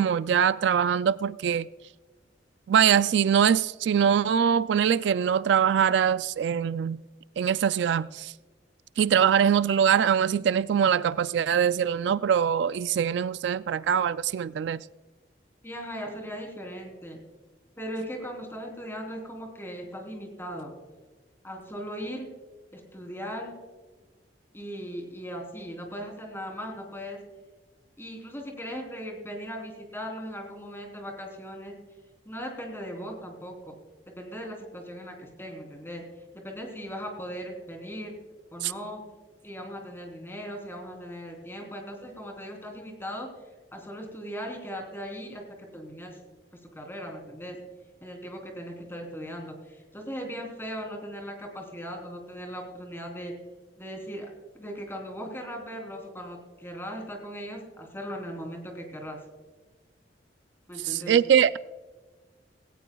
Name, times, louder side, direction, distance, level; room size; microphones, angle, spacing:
voice 1, 0.0-1.7 2.7-7.0 7.4-8.3 9.0-14.8 38.6-38.7 60.8-61.6, right 8 dB, 70° right, 0.3 m, -23 dB
voice 2, 15.6-17.2 17.8-20.7 21.4-22.3 22.7-23.5 24.5-27.2 28.0-31.7 32.2-33.7 34.1-36.0 36.3-38.1 38.5-39.0 39.4-43.3 43.7-46.2 46.7-47.6 48.0-53.3 53.8-59.2 60.7-61.2, equal, 15° left, 3.3 m, -38 dB
18.0 x 17.5 x 2.3 m
head